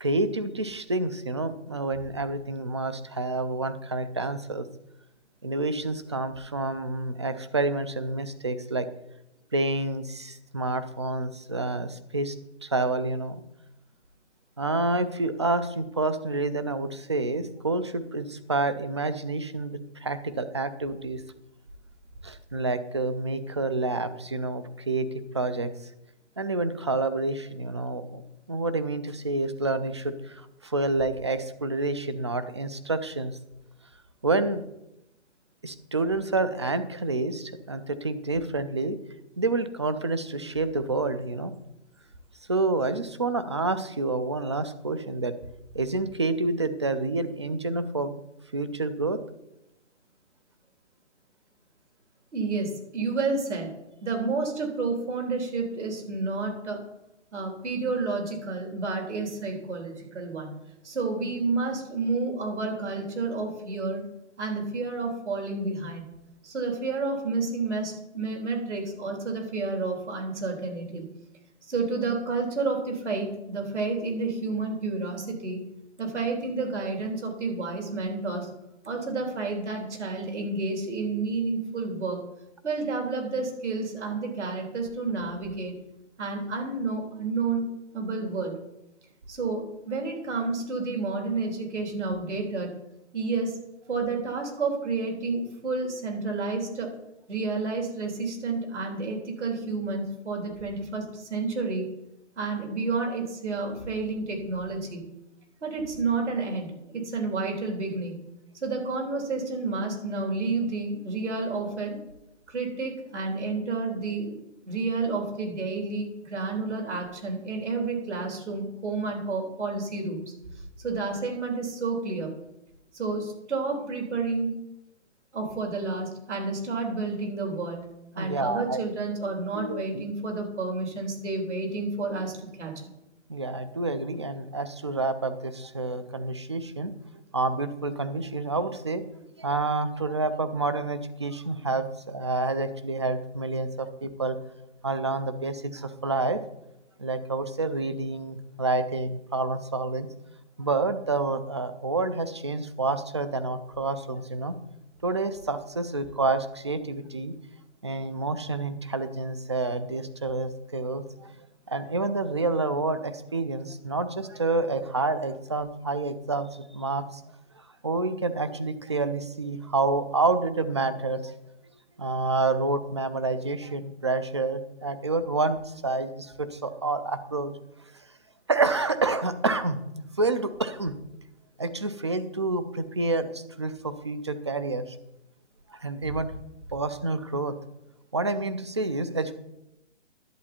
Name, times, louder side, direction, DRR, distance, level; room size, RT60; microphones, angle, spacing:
voice 1, 0.0-4.7 5.4-8.9 9.5-12.3 12.6-13.4 14.6-21.2 22.2-25.1 25.3-25.7 26.4-28.2 28.5-33.4 34.2-34.6 35.6-39.0 39.4-41.5 42.5-45.3 45.7-48.2 48.5-49.2 128.2-128.8 129.5-130.1 133.3-136.9 137.3-139.0 139.4-144.4 144.8-146.4 147.0-150.1 150.6-154.5 155.0-157.3 157.8-161.4 161.7-167.2 167.6-171.3 172.0-177.5 178.5-180.9 181.6-185.0 185.7-186.3 186.7-187.6 188.1-189.4, right 3 dB, 25° right, 12 dB, 0.4 m, -28 dB
voice 2, 52.3-53.7 54.0-56.8 57.3-60.5 60.8-64.0 64.4-66.0 66.4-71.0 71.6-75.6 76.0-78.5 78.9-82.2 82.6-85.7 86.2-87.7 87.9-88.5 89.3-92.7 93.1-93.5 93.9-96.9 97.3-101.8 102.4-105.0 105.6-108.2 108.6-112.0 112.5-114.4 114.7-120.3 120.8-122.3 122.9-124.5 125.3-127.8 128.1-132.7, right 3 dB, 75° right, 2 dB, 3.5 m, -30 dB
11.0 x 7.8 x 4.3 m, 0.88 s
hypercardioid pair, 155°, 35 cm